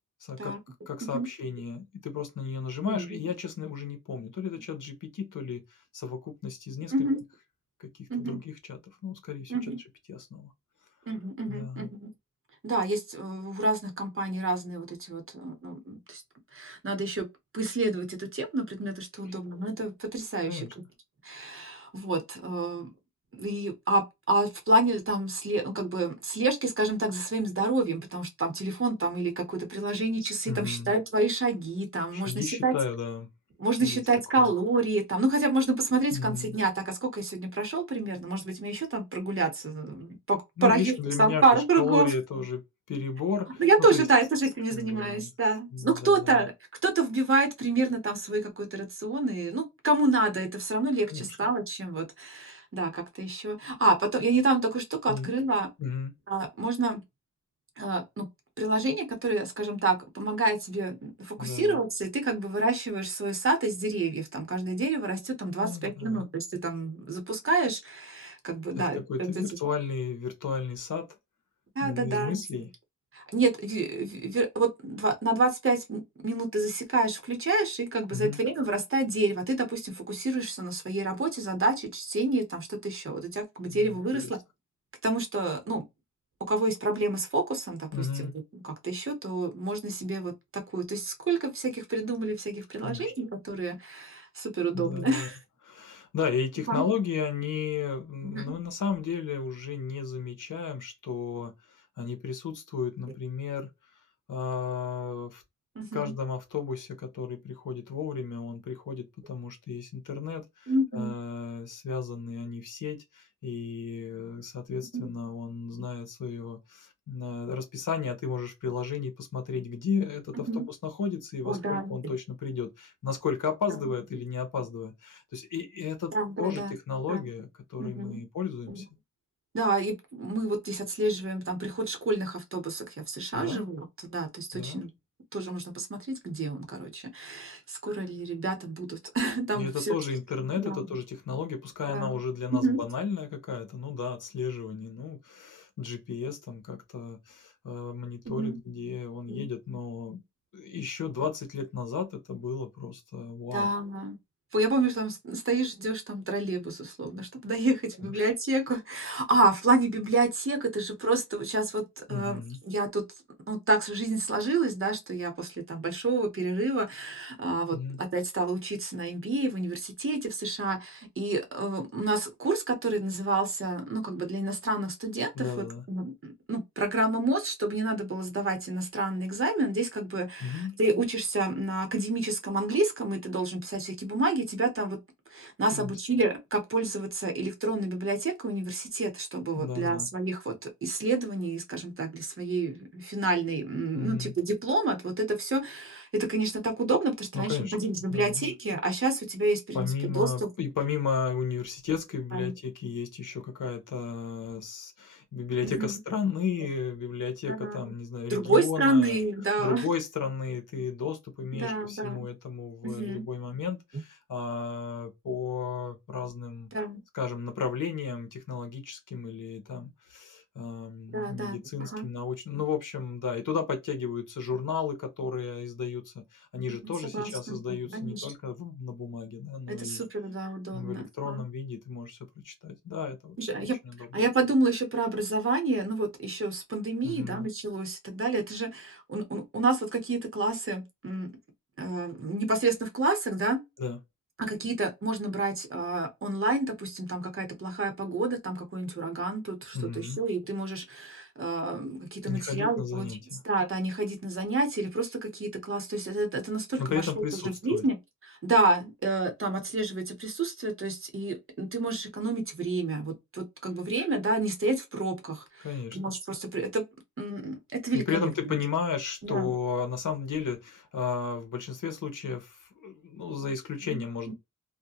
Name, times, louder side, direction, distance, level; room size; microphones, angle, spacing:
voice 1, 0.2-0.6 0.9-5.6 5.9-6.9 7.8-9.5 10.1-10.5 11.5-11.9 20.5-20.7 30.5-30.9 32.1-33.3 33.8-34.0 34.4-34.5 36.1-36.6 40.6-42.6 42.9-44.1 44.7-45.3 45.7-46.5 51.1-51.4 55.1-55.3 55.8-56.1 61.4-61.8 65.6-66.3 68.7-71.1 71.8-72.7 78.1-78.4 83.7-84.3 87.9-88.3 92.8-93.1 94.7-95.3 95.6-103.7 104.3-105.4 105.9-126.1 126.4-128.9 133.3-133.6 134.5-134.9 139.5-150.2 150.5-153.7 158.0-158.1 162.1-162.6 167.7-168.0 175.3-175.8 180.4-180.8 185.7-185.9 189.5-190.1 193.9-194.3 197.3-197.7 198.1-198.5 199.7-209.2 209.6-216.7 217.1-230.0 230.7-232.2 232.4-234.1 237.0-237.5 243.8-244.0 249.7-250.2 252.3-253.4 256.8-257.8 265.6-266.0 267.9-274.3, left 6 dB, 90° left, 0.8 m, -34 dB
voice 2, 11.1-12.1 12.6-16.2 16.5-17.3 17.5-20.6 21.2-22.9 23.3-32.7 33.6-42.1 43.6-46.5 46.8-55.7 56.3-57.0 57.8-58.3 58.6-69.3 71.8-72.6 73.1-84.4 85.0-85.8 86.5-95.4 96.7-96.8 98.2-98.5 105.8-106.1 110.7-111.1 114.9-115.0 120.5-120.6 121.4-122.0 123.7-123.8 126.1-126.7 127.1-127.3 127.8-128.2 128.7-128.8 129.5-134.9 135.3-139.9 140.6-140.9 141.9-142.2 142.5-142.8 148.3-148.6 149.3-149.5 153.5-154.2 154.5-161.8 162.1-163.0 163.5-185.0 185.3-190.5 190.8-200.5 202.3-202.5 205.6-205.9 207.5-207.9 208.3-209.9 211.5-212.3 212.8-213.2 216.7-217.0 221.1-222.1 226.8-228.3 229.7-231.4 233.4-233.8 234.1-241.3 241.8-243.6 244.4-253.1 253.4-258.0 258.3-265.7 265.9-266.8 267.2-268.6 269.2-269.5 273.9-274.0 274.3-274.4, right 2 dB, 45° right, 0.8 m, -28 dB
2.4 x 2.1 x 2.8 m
wide cardioid pair, 110°, 30 cm